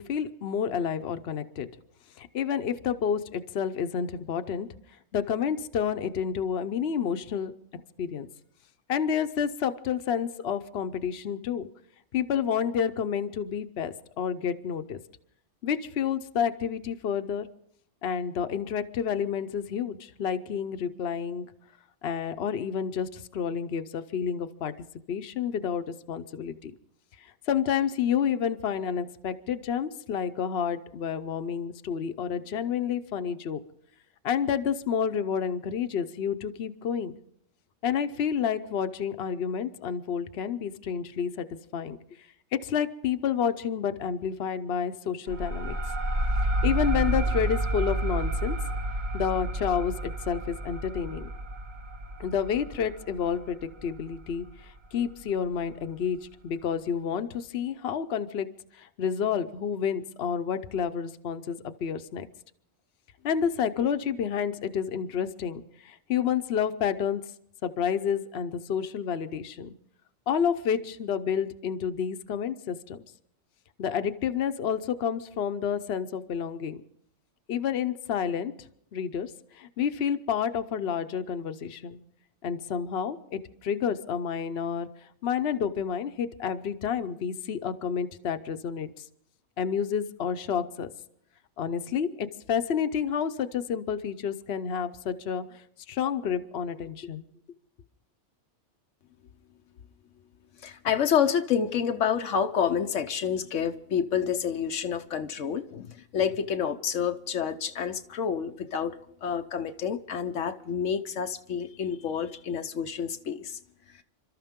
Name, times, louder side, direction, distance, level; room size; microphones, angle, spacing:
voice 1, 0.0-1.7 2.2-4.7 5.1-8.3 8.9-11.7 12.1-15.0 15.6-17.5 18.0-21.5 22.0-24.7 25.1-26.7 27.5-33.6 34.2-37.1 37.8-42.0 42.5-45.8 46.6-48.6 49.1-51.3 52.2-54.5 54.9-56.2 56.4-58.5 58.7-62.3 63.2-67.2 67.6-69.7 70.3-73.0 73.8-76.8 77.5-78.5 78.9-82.0 82.4-84.9 85.2-88.9 89.6-90.9 91.6-95.4 95.9-97.3, left 7 dB, 60° left, 1.0 m, -29 dB
sound 1, 45.3-54.5, right 1 dB, 40° right, 1.3 m, -30 dB
voice 2, 100.6-109.0 109.2-113.6, left 7 dB, 85° left, 1.2 m, -28 dB
28.5 x 13.0 x 3.7 m
omnidirectional pair, 1.2 m